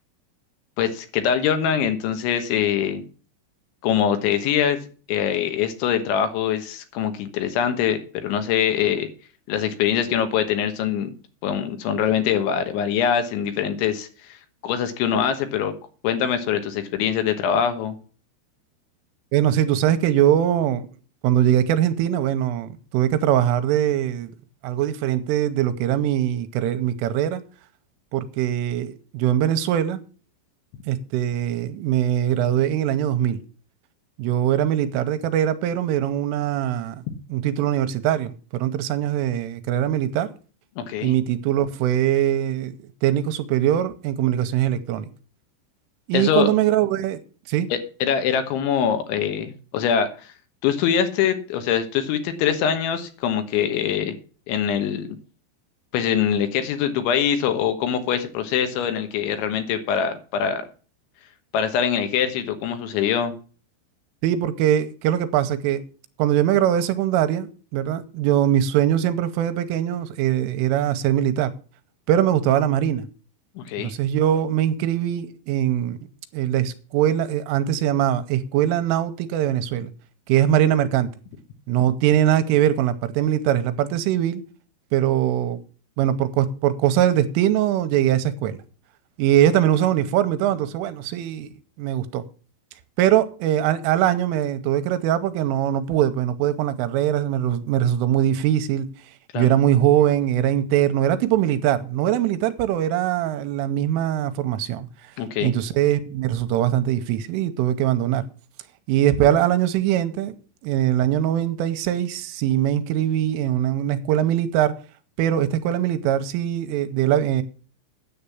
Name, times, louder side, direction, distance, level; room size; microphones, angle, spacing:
voice 1, 0.8-3.0 3.8-4.8 5.1-9.1 9.5-11.1 11.4-14.4 14.6-15.7 16.0-18.0 40.8-41.1 46.1-46.5 47.7-50.3 50.6-54.2 54.5-55.2 55.9-60.6 61.5-63.3 73.6-73.9 99.3-99.5 105.2-105.5, left 8 dB, 75° left, 3.3 m, -23 dB
voice 2, 19.3-20.9 21.2-24.3 24.6-27.4 28.1-30.0 30.9-33.4 34.2-37.0 37.3-40.3 41.0-42.7 43.0-45.1 46.1-47.2 47.5-47.7 64.2-65.8 66.2-71.5 72.1-73.1 73.8-76.0 76.3-79.9 80.3-81.1 81.7-84.4 84.9-85.6 86.0-88.6 89.2-91.5 91.8-92.2 93.0-98.9 99.4-104.9 105.4-108.2 108.9-110.3 110.6-114.7 115.2-117.4, right 11 dB, 80° right, 3.2 m, -21 dB
10.0 x 7.9 x 7.0 m
omnidirectional pair, 5.9 m